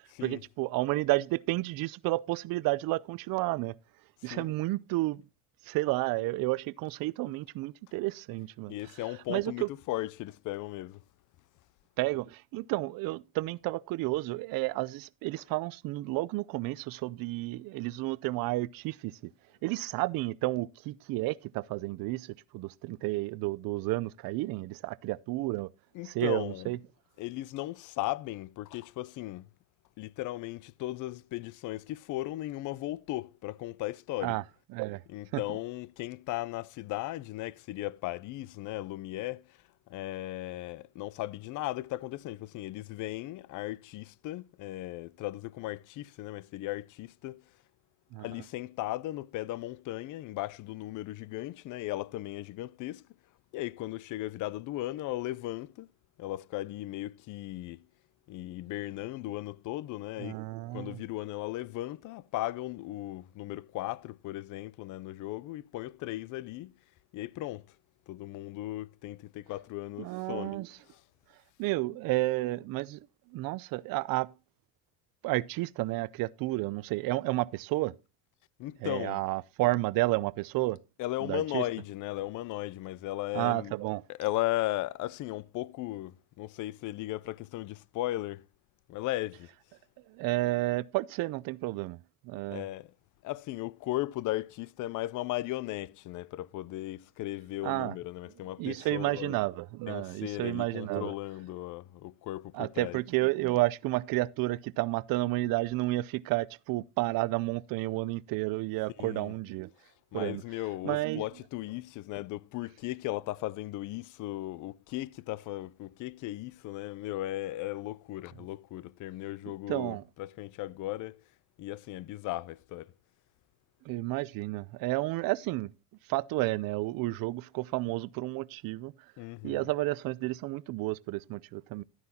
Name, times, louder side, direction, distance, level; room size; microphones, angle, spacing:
voice 1, 0.2-3.8 4.2-5.2 5.6-8.7 9.3-9.7 12.0-19.3 19.6-25.7 26.0-26.8 34.2-34.4 34.7-35.0 35.3-35.4 48.1-48.3 60.2-61.0 70.0-70.7 71.6-74.3 75.2-77.9 78.8-80.8 81.2-81.7 83.3-84.0 90.1-92.0 92.2-92.6 97.6-97.9 98.6-101.1 102.5-109.7 110.1-110.4 110.8-111.2 119.7-120.0 123.9-125.7 126.1-128.9 129.4-131.8, right 19 dB, 55° right, 0.5 m, -31 dB
voice 2, 8.7-11.0 25.9-26.7 27.2-29.5 30.0-34.4 35.1-39.6 39.9-47.4 48.2-53.0 53.5-55.9 56.2-57.9 58.3-60.4 60.7-66.7 67.1-67.7 68.1-70.6 70.9-71.0 78.6-79.2 81.0-83.7 84.1-88.5 88.9-89.5 92.5-92.9 93.2-99.4 99.9-103.0 109.0-109.3 110.1-121.2 121.6-122.9 129.2-129.7, left 16 dB, 50° left, 0.5 m, -37 dB
12.5 x 9.5 x 2.8 m
cardioid pair, 120°, 41 cm